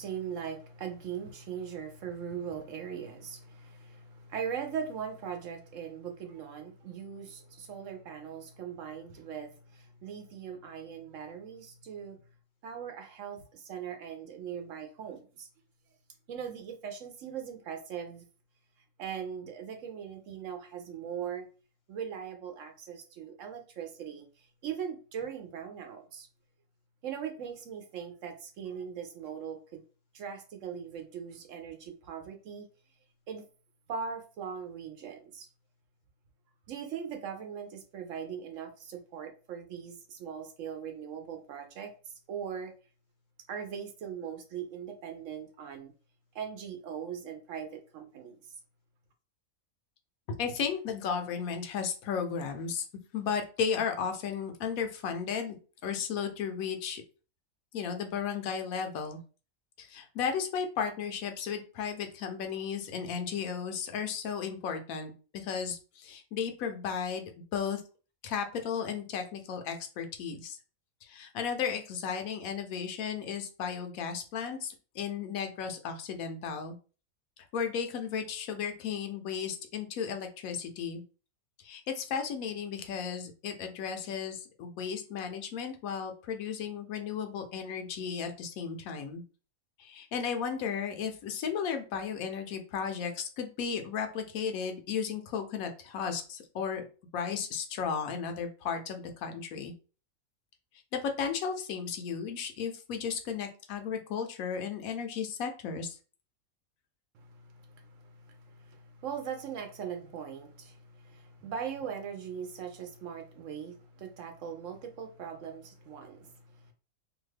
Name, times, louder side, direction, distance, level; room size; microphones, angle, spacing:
voice 1, 0.0-12.2 12.6-15.5 16.3-18.2 19.0-21.5 21.9-26.3 27.0-29.8 30.1-32.7 33.3-33.4 33.9-35.5 36.7-42.7 43.5-45.9 46.3-48.4 107.1-116.7, right 7 dB, 70° right, 0.8 m, -40 dB
voice 2, 50.4-52.9 53.1-55.5 55.8-57.0 57.7-59.2 59.8-67.8 68.2-70.6 71.0-76.8 77.5-81.0 81.6-89.2 89.8-96.8 97.1-99.7 100.9-106.0, left 6 dB, 75° left, 1.0 m, -34 dB
2.8 x 2.3 x 3.2 m
omnidirectional pair, 1.5 m